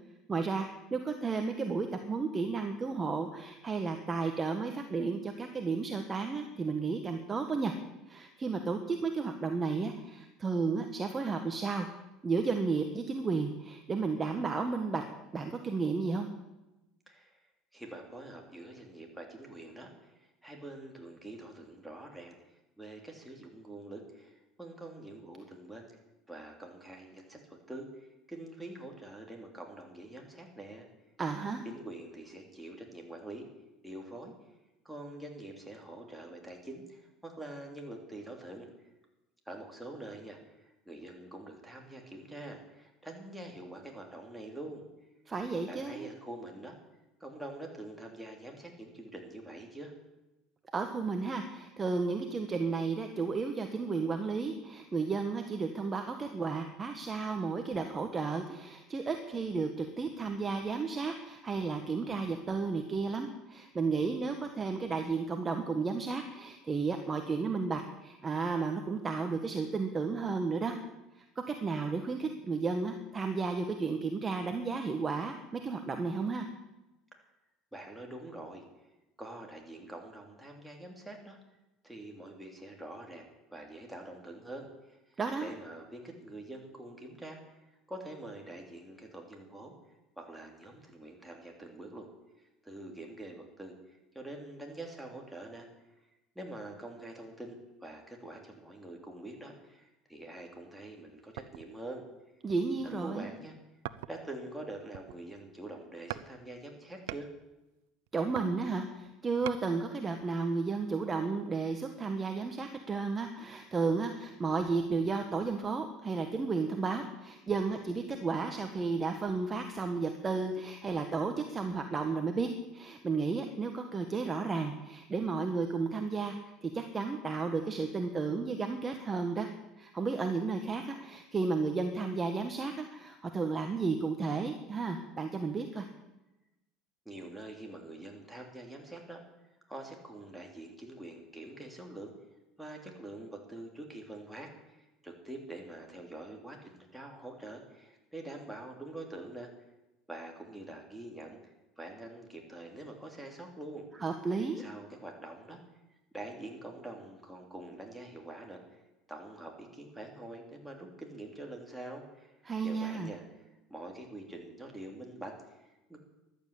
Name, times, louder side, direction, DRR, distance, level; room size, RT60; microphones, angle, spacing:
voice 1, 0.3-7.7 8.1-11.9 12.2-15.0 15.3-16.3 31.2-31.6 45.3-46.1 50.7-70.7 71.2-76.5 85.2-85.5 102.4-103.3 108.1-129.5 129.8-135.9 154.0-154.6 162.4-163.1, right 4 dB, 20° right, 5 dB, 1.4 m, -33 dB
voice 2, 17.7-26.0 26.3-30.9 31.6-33.5 33.8-34.3 34.8-38.9 39.5-44.8 45.7-46.8 47.2-49.9 77.7-78.6 79.2-81.4 81.8-85.0 85.4-89.7 90.2-92.1 92.6-95.7 96.3-102.0 102.8-103.5 104.1-107.3 137.0-139.2 139.7-142.1 142.6-149.5 150.1-153.9 154.6-155.6 156.1-158.8 159.1-162.3 162.6-163.2 163.7-166.0, right 1 dB, 5° right, 0 dB, 3.2 m, -45 dB
sound 1, 101.4-101.8 102.4-103.1 103.8-104.4 104.8-105.5 106.1-106.3 106.6-107.3 108.1-109.6 110.2-110.3, right 15 dB, 90° right, 0.6 m, -43 dB
14.0 x 12.0 x 8.5 m, 1.0 s
cardioid pair, 130°, 0 cm